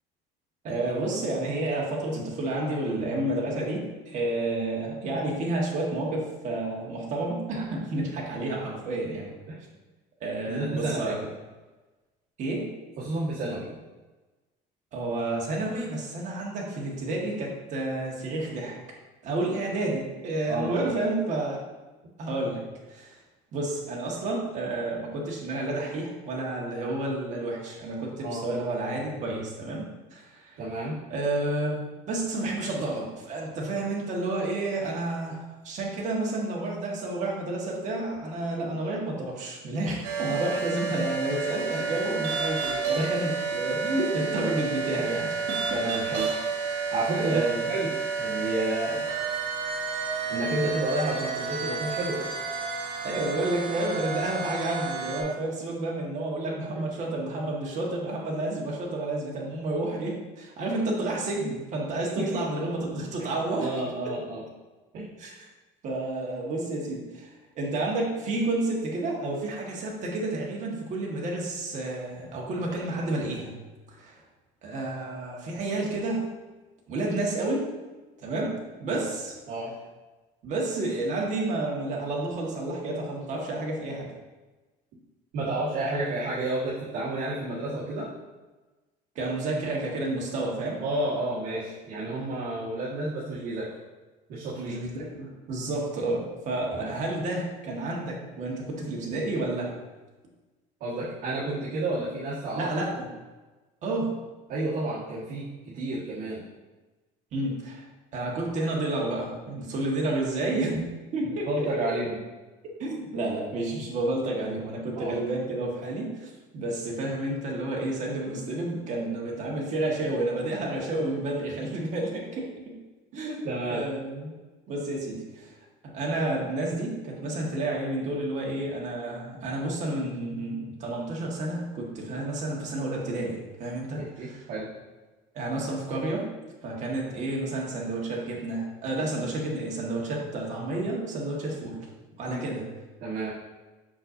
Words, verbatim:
آه، بص يعني هي فترة الطفولة عندي والأيام المدرسة دي آه، يعني فيها شوية مواقف آه، محترمة نضحك عليها حرفيا يعني. آه، بالذات في بص ثانوي. هقول لك. إيه؟ خصوصا في ثانوي. هو ثانوي، بس أنا عندك في الابتدائي كانت آه، صريخ ضحك، أو الإعدادي آه، المهم اه. فاهم. فهقول لك. بص أنا أصلا آه، ما كنتش إن أنا لا دحيح ولا اللي هو ال- الوحش، أنا كنت مستواي اه. اللي هو العادي كويس تمام. تمام. أه بس ما بحبش اتضرب، فانت فاهم انت اللي هو ايه. انا عشان كده مثلا لو رايح درس او رايح مدرسه بتاع، انا لا، انا رايح ما اتضربش من الاخر. انا رايح لازم لو اتسالت هجاوب ومش عارف ايه، فده كان التارجت بتاعي يعني. تمام، حلو. على فكرة ده شيء أه حلو يعني، آه، انك انت تبقى رايح عشان تتبسط، ده حاجة حلوة. ايوه انا بقول لك فاهم، انا ده اهم حاجه عندي اللي هو فاهم. سيبك بقى من ان هو اقول لك محمد شاطر محمد مش شاطر، محمد لا عايز يبقى شاطر ولا عايز يبقى، المهم يروح ايه. عارف انت انت رايح سجن، فانت عايز تطلع من غير ما تت- تتعور. اه اه اه. فبص يا سيدي، انت عندك في كونسبت كده او في حاجه ثابته كده تقريبا في كل المدارس، آه، او كل مكان لحد ما الاقيها. آه، في عيال كده ولاد ناس قوي تمام. بس اه. بس العيال دي ما ما- لا، على الله خالص، على الله حكايتها خالص، ما تعرفش اي حاجه في اي حاجه. ما تعرفش اي حاجة في اي حاجة، ايه قصدك في التعامل يعني في المدرسة وكده؟ كمذاكره ككده المستوى فاهم. اه اه، ماشي، يعني هم ولاد ناس بس مش بيذاكروا، مش مش شاطرين. بيذاكروا بالظبط. اه فهل ده كان عندك وانت كنت في الابتدائي ولا؟ قصدك انا كنت كده ولا في ناس لا لا. اعرفهم؟ اه. ايوه طبعا، كان في كتير كمان. امم انا كنت هنا ديلر بقى، تقول لي ديلر ازاي؟ بتبلطج عليهم. لا لا، مش مش ببلطج عليهم، انا كنت اه. غلبان كده وفي حالي. بس فاهم انت اللي هو ايه، سلم واستلم، كان بيتعامل فيه رشاوي، انا بادئها رشاوي من بدري خلي بالك. تمام. آه، بص يا سيدي، انا الناس دي كانت مثلا تلاقي عيل من دول اللي هو ايه. انا انا بص انا من تمنتاشر سنه كنت في مثلا في سنه اولى ابتدائي فاهم انت. حلو. يعني اصلا في قريه، فكانت ايه مثلا سندوتشات جبنه، آه لا سندوتشات جبنه ايه، سندوتشات طعميه وسندوتشات فول وعلى كده. تمام.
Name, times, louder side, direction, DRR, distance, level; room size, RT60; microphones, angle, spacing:
voice 1, 0.6-9.3 10.2-11.2 12.4-12.7 14.9-18.8 19.2-21.6 22.2-23.2 23.5-30.6 31.1-31.8 32.1-45.8 47.3-47.7 53.0-63.7 65.2-65.5 65.8-67.3 67.5-73.6 73.9-74.2 74.6-76.3 76.9-77.7 78.2-79.3 80.4-84.1 89.1-90.8 94.5-99.8 102.5-103.1 103.8-104.2 107.3-107.9 108.1-111.9 112.8-122.8 123.1-123.4 123.7-124.3 124.7-125.5 125.8-134.4 135.3-136.3 136.6-141.9 142.2-142.7, right 2 dB, 45° right, -2 dB, 1.6 m, -30 dB
voice 2, 10.5-11.1 13.0-13.7 20.5-20.9 28.2-28.4 30.6-31.0 43.0-43.1 45.7-46.3 46.9-47.4 47.7-47.9 48.2-49.1 50.3-52.3 56.8-56.9 62.2-62.4 63.2-64.4 64.9-65.1 78.9-79.0 79.5-79.7 85.3-88.1 90.8-93.7 94.3-94.8 96.8-96.9 100.8-102.7 104.5-105.5 105.7-106.4 111.4-112.2 115.0-115.1 123.2-123.8 134.0-134.7 142.3-142.5 143.0-143.3, right 2 dB, 60° right, -9 dB, 1.8 m, -31 dB
sound 1, 40.0-55.2, right 5 dB, 85° right, 1.6 m, -31 dB
6.4 x 5.8 x 2.7 m, 1.2 s
cardioid pair, 140°, 17 cm